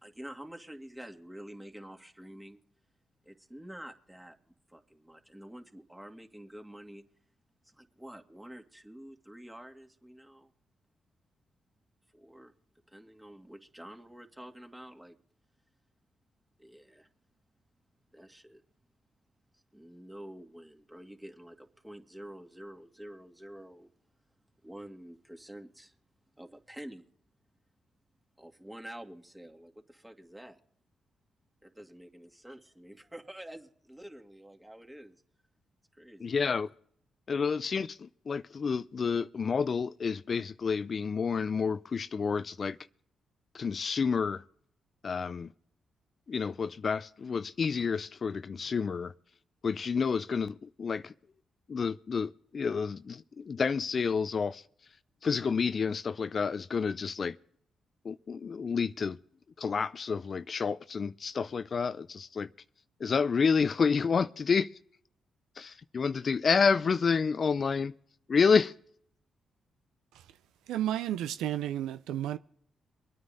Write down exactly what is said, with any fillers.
like, you know, how much are these guys really making off streaming? It's not that fucking much. And the ones who are making good money, it's like, what, one or two, three artists we know? Four, depending on which genre we're talking about. Like, yeah, that shit, no win, bro. You're getting like a point zero zero zero zero one percent of a penny off one album sale. Like, what the fuck is that? That doesn't make any sense to me, bro. That's literally like how it is. It's crazy. Yeah, it seems like the the model is basically being more and more pushed towards like consumer, um, you know, what's best, what's easiest for the consumer, which you know is going to like the the you know the down sales of physical media and stuff like that is going to just like lead to collapse of like shops and stuff like that. It's just like, is that really what you want to do? You want to do everything online? Really? Yeah, my understanding that the money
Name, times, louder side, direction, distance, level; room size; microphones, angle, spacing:
voice 1, 0.0-2.6 3.2-7.0 7.6-10.5 12.1-12.5 12.9-15.2 16.6-17.1 18.1-18.6 19.5-23.9 24.6-25.9 26.4-27.1 28.4-30.6 31.6-35.2 35.9-36.3, right 1 dB, 10° right, 2.4 m, -48 dB
voice 2, 36.2-36.7 37.3-42.8 43.5-44.4 45.0-45.5 46.3-49.1 49.6-51.1 51.7-54.6 55.2-57.4 58.0-59.2 59.6-62.5 63.0-64.7 65.6-67.9 68.3-68.7, left 5 dB, 50° left, 0.5 m, -29 dB
voice 3, 70.7-72.4, right 12 dB, 80° right, 0.4 m, -32 dB
24.5 x 9.5 x 3.9 m
hypercardioid pair, 45°, 0 cm